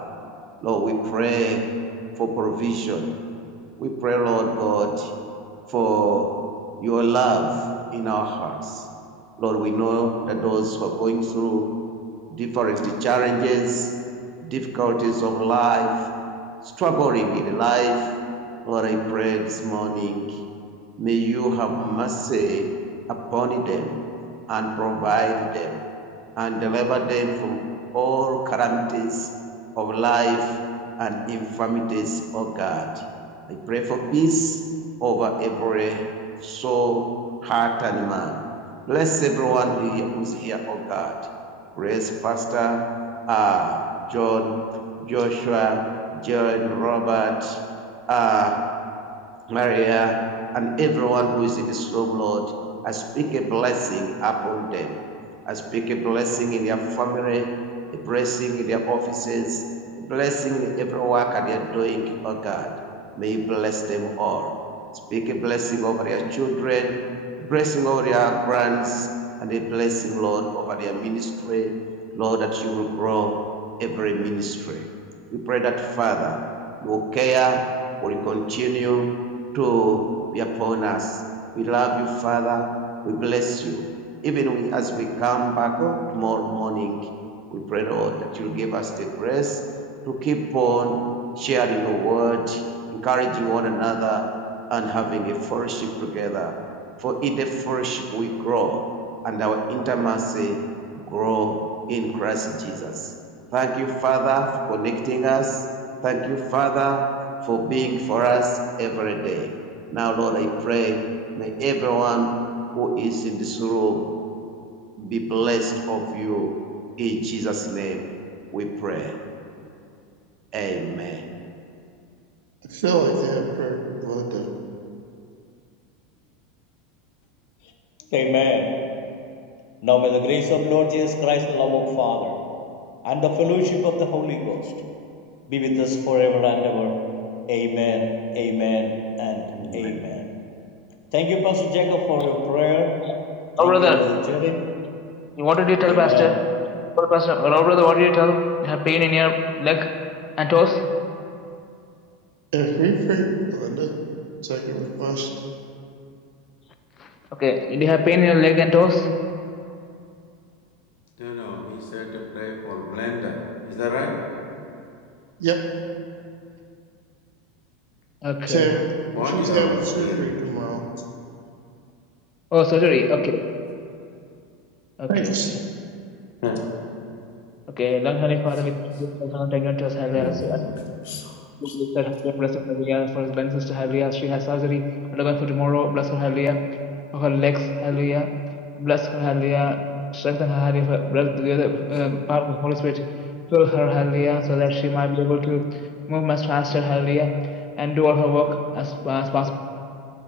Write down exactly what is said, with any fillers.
Lord, we pray for provision. We pray, Lord God, for your love in our hearts. Lord, we know that those who are going through different challenges, difficulties of life, struggling in life, Lord, I pray this morning, may you have mercy upon them and provide them and deliver them from all calamities of life and infirmities, oh God. I pray for peace over every soul, heart, and mind. Bless everyone who's here, oh God. Bless Pastor uh, John, Joshua, John, Robert, uh, Maria, and everyone who is in this room, Lord. I speak a blessing upon them. I speak a blessing in their family, a blessing in their offices, a blessing in every work that they are doing, oh God. May you bless them all. Speak a blessing over their children, a blessing over their grands, and a blessing, Lord, over their ministry. Lord, that you will grow every ministry. We pray that, Father, your care will continue to be upon us. We love you, Father. We bless you. Even as we come back tomorrow morning, we pray, Lord, that you'll give us the grace to keep on sharing your word, encouraging one another, and having a fellowship together. For in the fellowship we grow, and our intimacy grow in Christ Jesus. Thank you, Father, for connecting us. Thank you, Father, for being for us every day. Now, Lord, I pray, may everyone who is in this room be blessed of you. In Jesus' name we pray. Amen. So is there a prayer voted? Amen. Now may the grace of Lord Jesus Christ, the love of Father, and the fellowship of the Holy Ghost be with us forever and ever. Amen, amen, and amen. Thank you, Pastor Jacob, for your prayer. Oh, brother. You what did you tell, Pastor? Oh, Pastor, oh, brother, what did you tell? You have pain in your leg and toes? If we pray for the second request. Okay, do you have pain in your leg and toes? No, no, he said to pray for Blender. Is that right? Yep. Okay. So, what she's having surgery tomorrow. Oh, surgery, okay. Okay. Thanks. Okay, long Holy Father, we thank you to us, Hallelujah. Bless her, Hallelujah, for his Ben sister, Hallelujah. She has surgery, undergone for tomorrow. Bless her, Hallelujah, for her legs, Hallelujah. Bless her, Hallelujah. Strengthen her, Hallelujah. Bless the other um, part of the Holy Spirit. Fill her, Hallelujah, so that she might be able to move much faster, Hallelujah, and do all her work as, as possible.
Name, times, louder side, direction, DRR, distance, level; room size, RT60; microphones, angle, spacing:
voice 1, 0.6-1.7 2.2-3.1 3.8-5.1 5.7-6.3 6.8-7.6 7.9-8.8 9.4-11.7 12.3-13.9 14.4-16.1 16.8-18.1 18.6-20.4 21.0-22.7 23.1-24.0 24.5-25.8 26.4-27.6 27.9-29.3 29.8-30.5 31.0-33.0 33.5-34.6 35.0-36.0 36.4-37.1 37.4-38.4 38.9-41.2 41.8-42.9 43.3-43.8 44.1-44.6 45.0-45.9 46.1-47.6 48.1-48.6 49.5-50.2 50.5-52.5 52.8-55.0 55.5-57.6 57.9-59.6 60.0-62.7 63.2-64.5 65.1-67.0 67.4-69.1 69.4-71.8 72.1-73.4 73.8-74.9 75.3-76.4 76.8-77.7 78.0-79.2 79.5-80.0 80.3-81.2 81.6-82.7 83.0-83.8 84.2-85.8 86.1-87.1 87.5-89.6 90.1-91.1 91.4-92.6 92.9-94.3 94.7-96.6 97.0-98.8 99.2-100.6 101.0-101.6 101.9-103.1 103.5-105.6 106.0-107.1 107.4-109.5 109.9-111.0 111.4-112.4 112.7-114.1 115.0-116.5 117.0-118.1 118.5-119.1 120.5-121.3 139.5-140.1, right 4 dB, 35° right, 5 dB, 0.7 m, -23 dB
voice 2, 122.7-124.5 152.5-153.9 154.4-155.5 165.4-165.6 168.5-168.8 169.1-170.8 175.1-175.5, right 5 dB, 85° right, 5 dB, 0.8 m, -23 dB
voice 3, 128.1-128.7 129.8-132.3 133.0-134.7 135.5-136.9 137.5-139.5 139.7-140.2 141.1-142.9 143.6-144.6 145.8-146.3, left 6 dB, 60° left, 5 dB, 0.8 m, -21 dB
voice 4, 143.6-144.0 145.4-146.3 147.0-149.9 150.4-150.8 157.0-157.1 157.4-159.1 168.2-168.7 172.5-173.4 175.0-175.3 177.8-180.6 181.6-184.8 185.1-186.6 187.1-188.3 188.8-189.8 190.1-193.0 193.5-195.7 196.1-197.3 197.8-199.5, left 5 dB, 25° left, 7 dB, 0.5 m, -20 dB
voice 5, 161.2-163.4 163.6-164.1 169.1-170.3 176.4-176.6 180.1-181.3 181.6-181.7, left 5 dB, 80° left, 3 dB, 1.0 m, -28 dB
7.0 x 4.8 x 6.3 m, 2.4 s
supercardioid pair, 155°, 0 cm